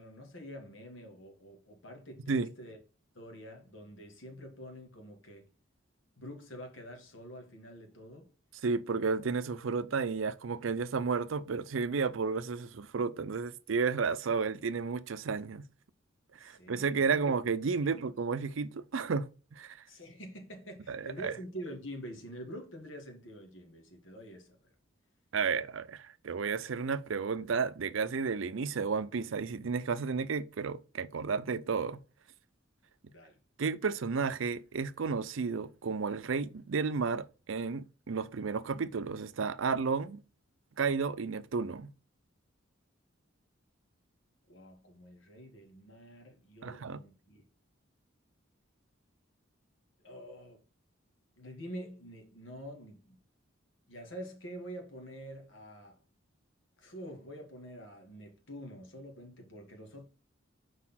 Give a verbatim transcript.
bueno, no sería meme o, o, o parte Sí, triste de la historia, donde siempre ponen como que Brooke se va a quedar solo al final de todo. sí, porque él tiene su fruta y ya es como que él ya está muerto, pero sí vivía por gracias a su fruta. Entonces tienes razón, él tiene muchos años. Pensé que Sí, era como que Jimbe, porque como es viejito. sí. Ay, Tendría ay. sentido el Jinbei, sin el Brook tendría sentido el Jinbei, si te doy eso, a ver. A ver, a ver, te voy a hacer una pregunta de casi del inicio de One Piece. Ahí sí tienes que vas a tener que, pero que acordarte de todo. Dale. ¿Qué personaje es conocido como el Rey del Mar en los primeros capítulos? Está Arlong, Kaido y Neptuno. Wow, como el rey del mar y Ajá. Oden. Oh, de- dime, ni- no, ni- ya sabes qué, voy a poner a, uf, voy a poner a Neptuno, solamente porque los otros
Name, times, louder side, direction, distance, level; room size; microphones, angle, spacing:
voice 1, 0.0-2.8 3.1-5.5 6.2-8.3 16.4-17.2 17.8-18.0 19.9-24.7 33.1-33.4 44.5-47.4 50.0-50.6 51.4-53.2 53.9-56.0 56.8-60.1, equal, 75° left, 2.0 m, -47 dB
voice 2, 8.6-15.6 16.4-19.8 20.9-21.3 25.3-32.0 33.6-40.2 40.8-41.9 46.6-47.0, right 5 dB, 80° right, 0.5 m, -32 dB
5.0 x 4.3 x 5.6 m
head